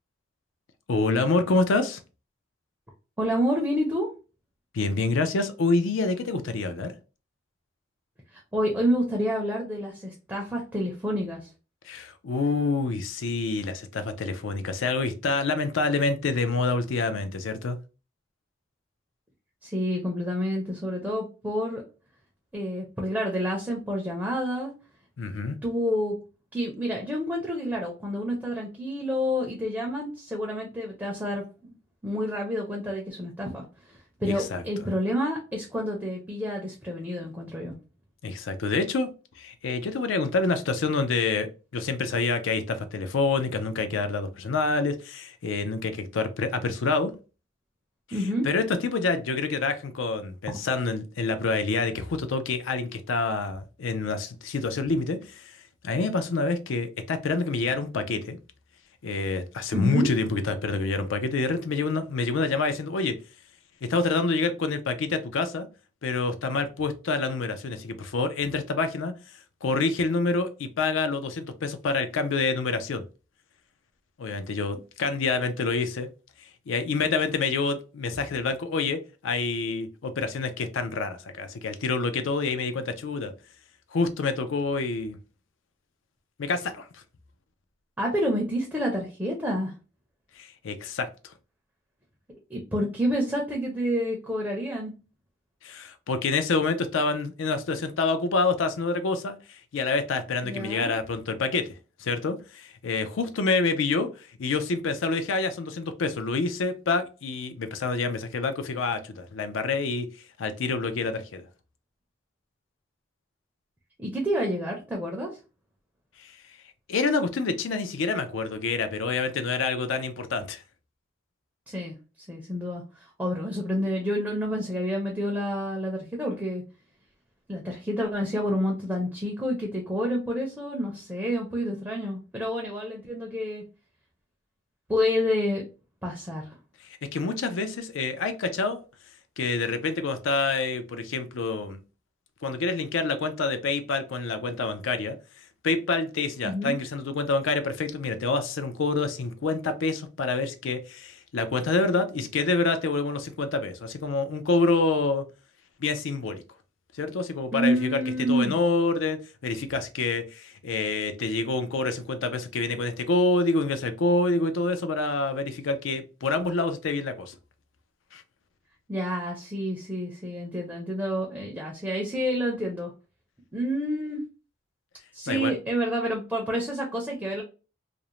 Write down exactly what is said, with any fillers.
Hola amor, ¿cómo estás? Hola amor, ¿bien y tú? Bien, bien, gracias. Hoy día, ¿de qué te gustaría hablar? Hoy, hoy me gustaría hablar de las estafas telefónicas. Uy, sí, las estafas telefónicas. Es algo que está lamentablemente de moda últimamente, ¿cierto? Sí, completamente, sobre todo por, eh, porque claro, te la hacen por llamada. Ujú. Tú, que, mira, yo encuentro que claro, cuando uno está tranquilo y te llaman, seguramente te vas a dar muy rápido cuenta de que es una estafa. Pero el Exacto, problema es cuando te pilla desprevenido, encuentro yo. exacto. De hecho, eh, yo te voy a contar una situación donde yo siempre sabía que hay estafas telefónicas, nunca hay que dar datos personales, eh, nunca hay que actuar pre- apresurado. Ujú. Pero estos tipos ya yo creo que trabajan con, pensando en, en la probabilidad de que justo toque a alguien que está en una situación límite. A mí me pasó una vez que estaba esperando que me llegara un paquete. Eh, hace mucho Ujú. tiempo que estaba esperando que me llegara un paquete y de repente me llegó una, me llegó una llamada diciendo, oye, estamos tratando de llegar con el paquete a tu casa, pero está mal puesta la numeración, así que por favor entra a esta página, corrige el número y paga los doscientos pesos para el cambio de numeración. Obviamente yo cándidamente lo hice y ahí inmediatamente me llegó mensaje del banco, oye, hay operaciones que están raras acá, así que al tiro bloqueé todo y ahí me di cuenta, chuta, justo me tocó y me cansaron. Ah, pero metiste la tarjeta. Exacto. ¿Y por qué pensaste que te cobrarían? Porque en ese momento estaban en una situación, estaba ocupado, estaba haciendo otra cosa y a la vez estaba esperando que me ¿Ya? llegara pronto el paquete, ¿cierto? Eh, justo me, me pilló y yo sin pensarlo dije, ah, ya son doscientos pesos. Lo hice, pack, y me empezaron a llegar mensajes del banco y fui, ah, chuta, la embarré y al tiro bloqueé la tarjeta. ¿Y qué te iba a llegar? ¿Te acuerdas? Era una cuestión de China, ni siquiera me acuerdo qué era, pero obviamente no era algo tan importante. Sí, sí, sin duda. Oh, pero me sorprende. Yo no, no pensé que habían metido la, la tarjeta porque la tarjeta lo decía por un monto tan chico y que te cobren por eso, no sé, es un poquito extraño. Pero bueno, igual entiendo que puede pasar. Es que muchas veces eh, hay cachado que de repente cuando está, eh, por ejemplo, cuando quieres linkear la cuenta de PayPal con la cuenta bancaria, PayPal te dice, ya, está Ujú. ingresando tu cuenta bancaria, perfecto, mira, te vas a hacer un cobro de cincuenta pesos para ver si que la cuenta es de verdad y si que es de verdad te devolvemos los cincuenta pesos, así como un cobro bien simbólico. ¿Cierto? Así como para verificar que esté todo en Mm, orden, verificas que eh, te llegó un cobro de cincuenta pesos que viene con este código, ingresa el código y todo eso para verificar que por ambos lados esté bien la cosa. ya, sí, sí, sí, entiendo, entiendo. Eh, ya, sí, ahí sí lo entiendo. Mm, No, sí, igual. es verdad, pero por, por eso esas cosas hay que ver.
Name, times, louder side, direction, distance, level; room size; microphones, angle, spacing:
voice 1, 0.9-2.0 4.7-6.9 11.8-17.8 25.2-25.6 34.3-34.6 38.2-39.1 39.4-41.5 41.7-47.1 48.4-58.4 59.0-63.2 63.8-65.7 66.0-69.1 69.6-73.1 74.2-76.1 76.4-83.3 83.9-85.2 86.4-87.0 90.4-91.3 95.6-101.7 102.0-111.4 116.2-116.4 116.9-120.6 136.8-138.8 139.4-141.8 142.4-155.3 155.8-156.4 156.9-158.0 158.3-167.4 168.1-168.2 175.3-175.5, left 3 dB, 80° left, 0.4 m, -27 dB
voice 2, 3.2-4.1 8.3-11.5 19.6-21.8 22.5-24.7 25.6-26.2 26.5-31.7 32.0-37.7 48.1-48.5 59.7-60.1 88.0-89.7 92.5-94.9 100.4-100.9 114.0-115.3 121.7-122.0 122.3-126.6 127.5-133.6 134.9-135.6 136.0-136.5 146.4-146.8 157.5-158.5 168.9-172.9 173.5-174.2 175.1-177.4, equal, 10° right, 0.4 m, -28 dB
2.5 x 2.0 x 2.9 m
head